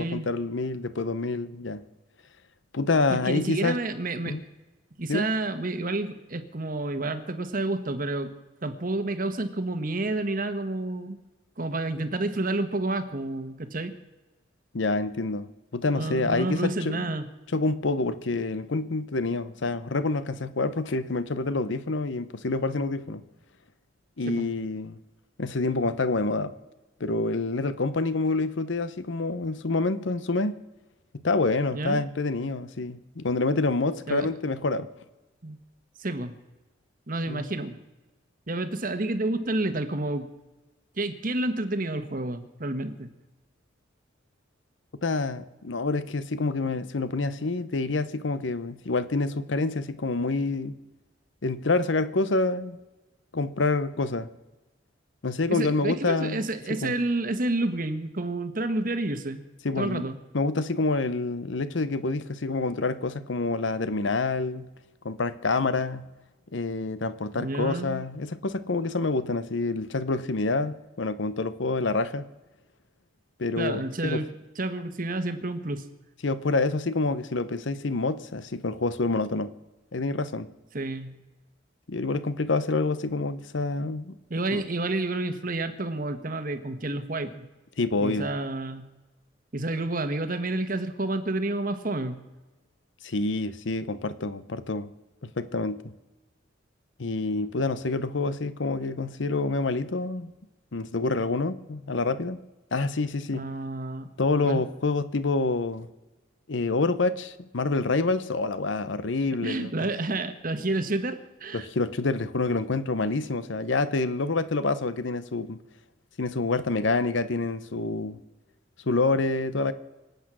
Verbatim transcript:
juntar mil, después dos mil, ya. Es Puta, que ni ahí siquiera quizás, me, me, me- dime. quizá me- igual es como igual harta cosa de gusto, pero tampoco me causan como miedo ni nada como, como para intentar disfrutarlo un poco más, como, ¿cachai? Ya entiendo. Puta, no sé, No, ahí no, no quizás hacen cho- nada. choco un poco porque lo encuentro entretenido. O sea, Repos no alcancé a jugar porque se me echó a apretar los audífonos y imposible jugar sin audífonos. Sí, pues. Y en ese tiempo como estaba como de moda. Pero el Lethal Company como que lo disfruté así como en su momento, en su mes. Está bueno, está ¿Ya? entretenido, así. Y cuando le meten los mods, claramente Ya, mejora. sí, pues. No me Mm. imagino. Ya, pero entonces, ¿a ti qué te gusta el Lethal? Como, ¿qué, qué es lo entretenido del juego, realmente? Puta, no, pero es que así como que me- si me lo ponía así, te diría así como que igual tiene sus carencias, así como muy entrar, sacar cosas, comprar cosas. No sé, como que Ese, me es que ese, gusta, ese, ese sí, es como, el, ese es el loop game, como entrar, lootear y irse, sí, todo pues, el me rato. gusta así como el, el hecho de que podéis así como controlar cosas como la terminal, comprar cámaras, eh, transportar Ya, cosas, esas cosas como que esas me gustan, así, el chat de proximidad, bueno, como en todos los juegos de la raja, claro, pero el chat, sí, pues, el chat de proximidad siempre es un plus. si os fuera eso, así como que si lo pensáis sin mods, así con el juego súper monótono. Ahí tenéis razón. Sí. Y igual es complicado hacer algo así como quizá. Igual, No. igual yo creo que influye harto como el tema de con quién lo jugáis. Tipo, Que obvio. quizá, quizá el grupo de amigos también es el que hace el juego más entretenido, más fome. Sí, sí, comparto, comparto perfectamente. Y puta, no sé qué otro juego así es como que considero medio malito. Mm, ¿se te ocurre alguno a la rápida? Ah, sí, sí, sí. Ah, Todos los ¿cuál? juegos tipo eh, Overwatch, Marvel Rivals, oh la weá, horrible. ¿La, la Hero Shooter? Los Hero Shooters les juro que lo encuentro malísimo. O sea, ya te, el Overwatch te lo paso porque tiene su, tiene su huerta mecánica, tienen su, su lore, toda la.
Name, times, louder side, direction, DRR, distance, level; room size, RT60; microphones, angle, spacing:
voice 1, 0.0-1.8 2.7-3.8 4.2-4.4 5.1-5.3 14.7-17.1 17.5-23.2 24.2-25.0 25.4-26.5 27.0-30.6 31.1-34.9 37.3-37.5 45.0-50.8 51.4-52.8 53.3-54.3 55.2-56.4 56.8-57.0 59.6-60.1 60.3-64.7 65.0-66.1 66.5-72.3 73.4-74.3 76.2-79.5 79.9-80.5 81.9-84.1 84.5-84.6 87.8-88.3 93.0-94.9 95.2-95.8 97.0-100.3 100.7-102.4 102.7-103.5 104.2-105.9 106.5-109.7 111.5-115.6 116.2-118.2 118.9-119.7, left 3 dB, 70° left, 14 dB, 0.8 m, -27 dB
voice 2, 3.1-4.4 5.0-8.3 8.6-11.2 11.6-13.9 15.9-17.3 24.3-24.5 31.7-32.0 34.1-34.3 35.4-35.6 36.0-36.3 37.1-37.8 38.5-40.3 41.0-43.1 55.5-59.4 59.8-60.1 67.3-68.0 73.6-74.3 74.6-75.8 80.7-81.2 84.3-87.5 88.0-88.8 89.5-92.2 103.3-104.1 104.4-104.6 109.4-111.7, right 2 dB, 45° right, 9 dB, 1.2 m, -29 dB
25.0 x 8.3 x 6.2 m, 1.1 s
head